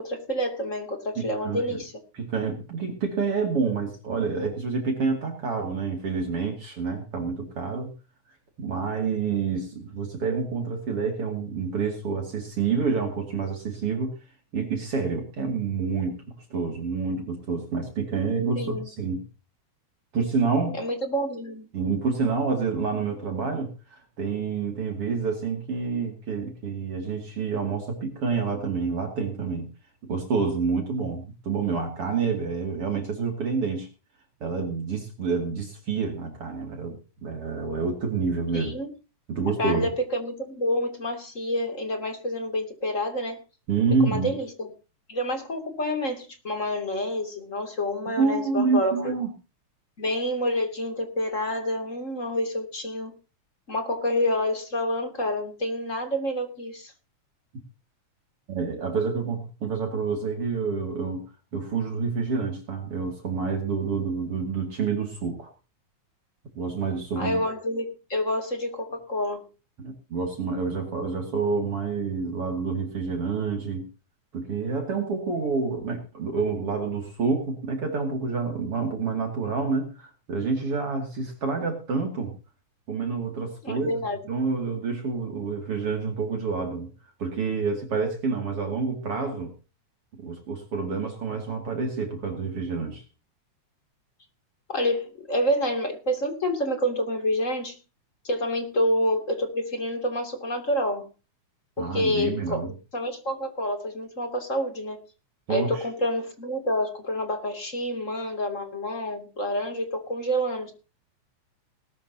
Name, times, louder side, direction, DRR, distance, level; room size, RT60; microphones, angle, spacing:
voice 1, 0.0-1.9 18.6-18.9 20.7-21.7 38.5-38.9 39.6-43.4 44.0-44.7 45.1-49.1 50.0-53.1 53.7-56.9 67.2-69.5 83.6-84.2 94.7-97.8 98.2-101.0 101.8-105.0 105.5-110.7, left 1 dB, 25° left, 5 dB, 2.8 m, -28 dB
voice 2, 1.2-1.8 2.2-7.9 8.6-14.2 14.5-16.2 16.5-19.2 20.1-20.8 21.7-29.7 30.1-33.9 34.4-38.7 39.3-39.9 43.7-44.3 48.2-49.3 58.5-61.2 61.5-65.5 66.6-67.4 69.8-73.9 74.3-82.3 82.9-83.9 84.3-86.9 87.2-89.5 90.2-93.0 101.8-102.7 105.5-105.8, right 5 dB, 50° right, 3 dB, 3.3 m, -28 dB
19.5 x 12.5 x 2.9 m, 0.32 s
omnidirectional pair, 3.4 m